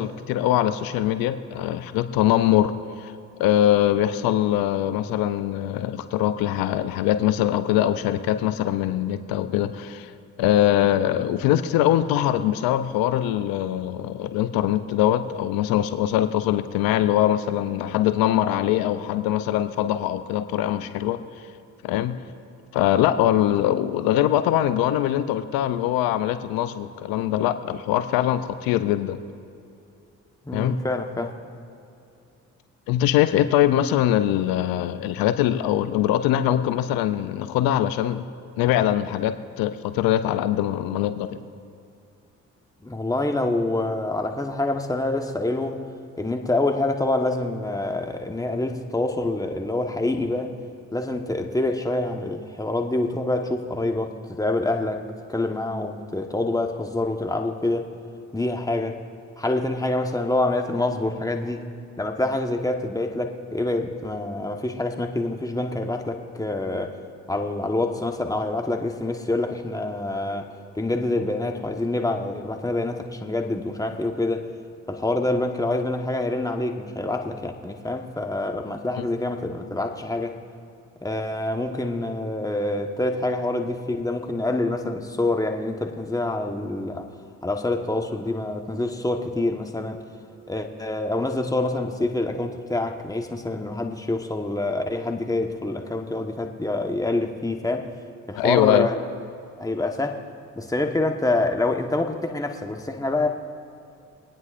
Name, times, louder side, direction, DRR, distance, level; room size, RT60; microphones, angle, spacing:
voice 1, 0.0-2.7 3.0-3.1 3.4-10.1 10.4-21.2 21.8-22.2 22.7-29.2 30.5-30.8 32.9-38.2 38.6-41.4 79.0-79.1 98.4-98.9, left 12 dB, 80° left, 11 dB, 0.6 m, -22 dB
voice 2, 30.4-31.3 42.8-45.9 46.2-50.5 50.9-57.9 58.3-59.0 59.4-61.6 62.0-67.0 67.3-74.5 74.9-80.4 81.0-87.1 87.4-90.0 90.5-97.9 98.3-99.1 99.6-100.2 100.5-103.3, left 2 dB, 10° left, 4 dB, 1.2 m, -26 dB
25.5 x 9.4 x 2.5 m, 2.5 s
supercardioid pair, 50°, 35 cm